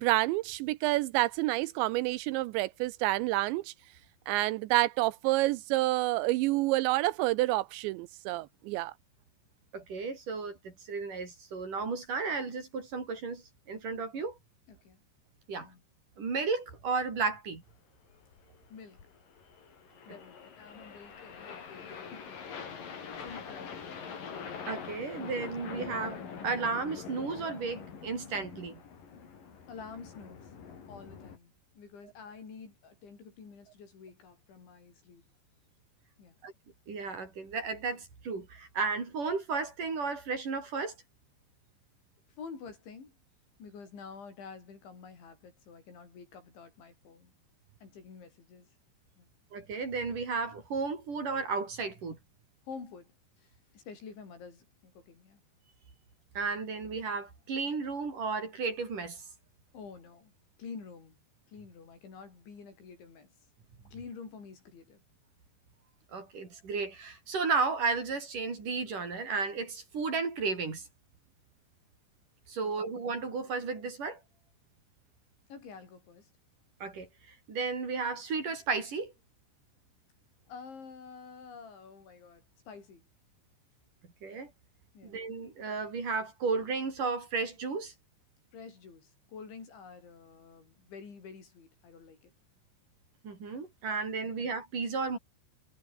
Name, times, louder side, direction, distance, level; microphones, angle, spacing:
voice 1, 0.0-3.7 4.3-8.9, right 18 dB, 80° right, 2.9 m, -28 dB
voice 2, 9.7-14.4 15.5-15.7 16.2-17.6 24.7-28.8 36.4-36.5 36.9-40.9 49.5-52.2 56.3-59.2 66.1-70.8 72.5-74.2 76.8-77.1 77.5-79.1 84.2-84.5 85.0-87.9 93.2-95.2, right 4 dB, 45° right, 6.5 m, -33 dB
sound 1, 18.0-31.4, left 6 dB, 50° left, 5.3 m, -44 dB
voice 3, 18.7-19.1 20.1-22.8 23.2-24.0 29.7-30.5 30.9-35.2 36.2-36.4 42.4-43.2 43.6-47.3 47.8-48.7 49.2-49.3 52.7-53.1 53.4-55.4 59.7-60.3 60.6-61.2 61.5-63.3 63.9-65.0 72.6-72.9 75.5-76.3 80.5-83.0 85.0-85.2 88.5-92.3 94.2-94.3, left 5 dB, 75° left, 8.8 m, -49 dB
omnidirectional pair, 5.3 m